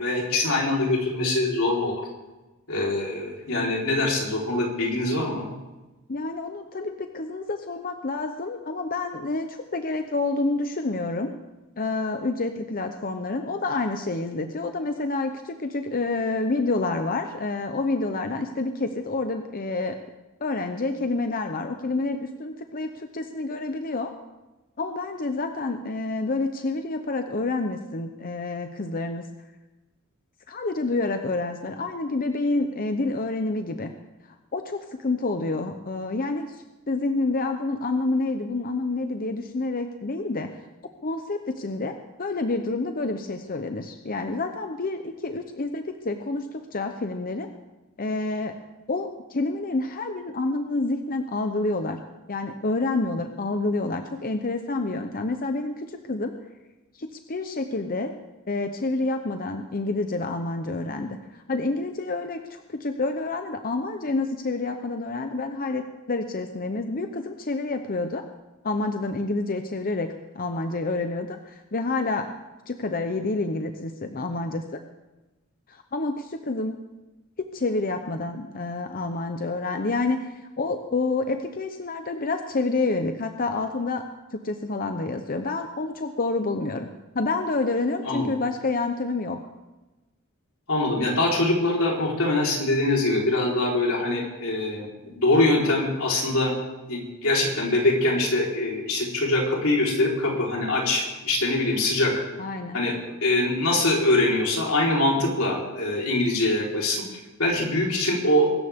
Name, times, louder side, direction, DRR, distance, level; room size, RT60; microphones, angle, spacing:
voice 1, 0.0-2.0 2.7-5.5 88.0-88.3 90.7-96.5 96.9-102.2 102.7-102.9 103.2-108.6, left 2 dB, 85° left, -2 dB, 4.2 m, -23 dB
voice 2, 6.1-11.3 11.8-20.0 20.4-24.1 24.8-29.2 30.5-33.9 34.5-40.5 41.0-47.5 48.0-48.5 48.9-52.0 52.3-56.3 56.9-58.1 58.5-68.2 68.6-72.3 72.7-74.6 75.7-76.7 77.5-84.0 84.3-86.9 87.1-89.4 102.4-102.8, left 3 dB, 45° left, 6 dB, 0.8 m, -28 dB
23.0 x 13.5 x 3.7 m, 1.1 s
head